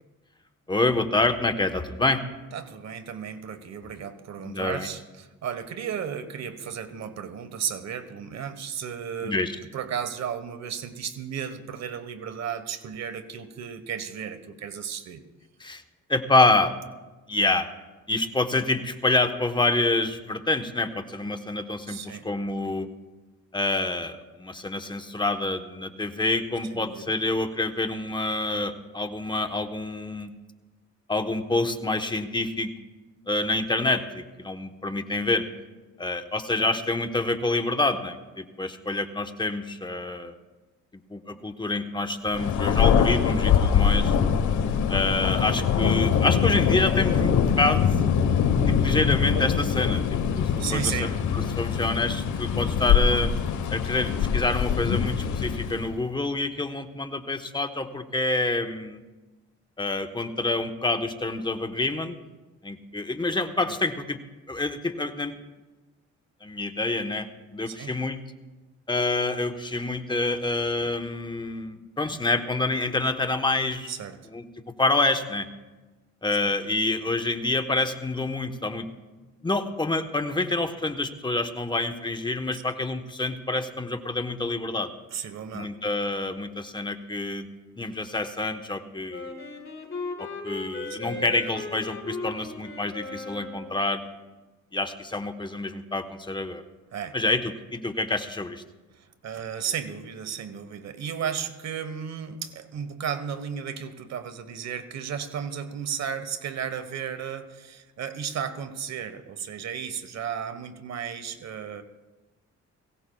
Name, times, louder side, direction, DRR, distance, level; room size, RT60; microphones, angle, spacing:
voice 1, 0.7-2.2 4.4-4.9 9.2-9.5 15.6-15.8 16.1-16.7 17.3-17.7 18.1-22.9 23.5-30.3 31.1-32.7 33.3-35.5 36.0-40.3 41.1-44.2 44.9-47.9 48.7-53.3 53.7-59.0 59.8-62.1 62.6-64.2 64.5-65.3 66.4-68.2 68.9-73.9 74.3-74.5 74.8-75.5 76.2-78.9 79.4-84.9 85.5-87.5 87.8-89.4 90.2-94.0 94.7-96.6 97.1-98.6, left 2 dB, 15° left, 7 dB, 1.1 m, -27 dB
voice 2, 2.5-9.4 9.7-15.2 21.9-22.3 26.7-27.1 36.6-36.7 50.6-51.1 67.7-68.0 73.9-74.3 76.4-76.5 85.1-85.7 90.9-91.5 96.9-97.2 98.9-111.8, right 8 dB, 60° right, 10 dB, 1.3 m, -34 dB
Thunder, 42.3-55.9, left 7 dB, 75° left, 1.2 m, -23 dB
Wind instrument woodwind instrument, 89.1-93.8, left 3 dB, 45° left, 3.6 m, -37 dB
22.5 x 16.5 x 2.3 m, 1.2 s
cardioid pair, 90°, 30 cm